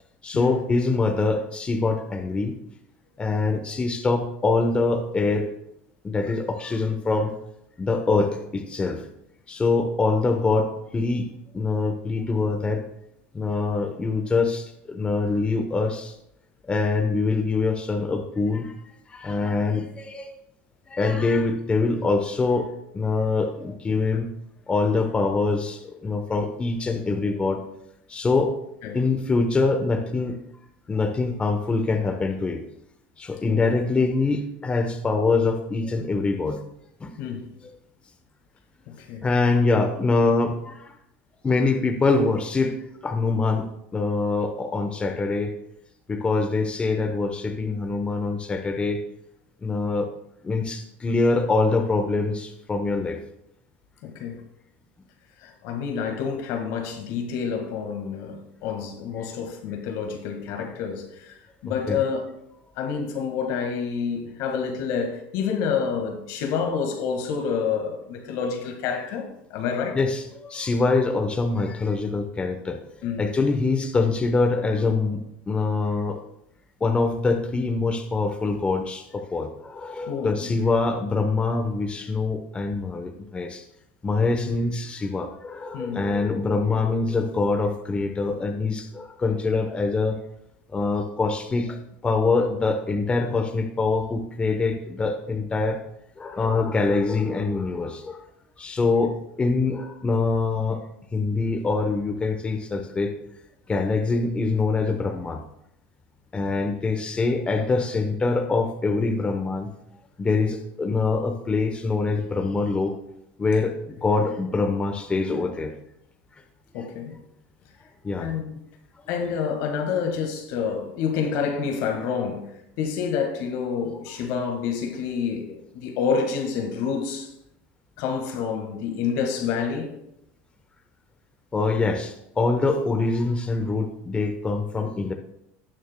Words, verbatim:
So his mother, she got angry and she stopped all the air, that is oxygen, from the earth itself. So all the god plea, uh, plea to her that uh, you just uh, leave us and we will give your son a boon, and and they will, they will also uh, give him all the powers, you know, from each and every god. So in future nothing nothing harmful can happen to him. So indirectly he has powers of each and every god. Hmm. Okay. And yeah, no, many people worship Hanuman uh, on Saturday, because they say that worshipping Hanuman on Saturday uh, means clear all the problems from your life. Okay. I mean, I don't have much detail upon uh, on s- most of mythological characters, but Okay. uh, I mean, from what I have a little, uh, even uh, Shiva was also a mythological character. Am I right? Yes, Shiva is also a mythological character. Mm. Actually, he is considered as a uh, one of the three most powerful gods of all. The Oh, okay. Shiva, Brahma, Vishnu, and Maha- Mahesh. Mahesh means Shiva, Mm. and Brahma means the god of creator, and he's considered as a uh, cosmic power, the entire cosmic power who created the entire uh, galaxy and universe. So in uh, Hindi, or you can say Sanskrit, galaxy is known as Brahman, and they say at the center of every Brahman there is uh, a place known as Brahma Lok, where God Brahma stays over there. Okay. Yeah. And and uh, another, just uh, you can correct me if I'm wrong. They say that you know Shiva basically the origins and roots come from the Indus Valley. Uh, yes, all the origins and root they come from India.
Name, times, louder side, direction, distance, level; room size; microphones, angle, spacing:
voice 1, 0.2-2.6 3.2-5.5 6.0-7.3 7.8-9.1 9.5-11.3 11.5-12.8 13.3-16.1 16.6-18.7 19.1-20.3 20.9-24.3 24.7-27.6 28.1-28.6 28.9-30.4 30.9-32.6 33.2-36.6 37.0-37.1 39.2-40.9 41.4-45.5 46.1-49.0 49.6-50.1 50.4-53.2 61.9-62.0 70.0-76.2 76.8-83.6 84.0-90.2 90.7-95.8 96.2-98.2 98.6-100.8 101.1-103.1 103.7-105.4 106.3-109.7 110.2-112.9 113.4-115.7 118.0-118.3 119.0-119.1 131.5-135.1, left 3 dB, 20° left, 0.9 m, -24 dB
voice 2, 38.9-39.2 54.0-54.4 55.4-62.2 62.8-70.0 73.0-73.3 80.1-80.4 85.7-86.0 98.8-98.9 116.7-117.2 118.2-118.6 119.1-122.5 122.8-127.3 128.0-129.9, left 6 dB, 65° left, 1.7 m, -28 dB
17.5 x 6.4 x 2.2 m
supercardioid pair, 115°, 6 cm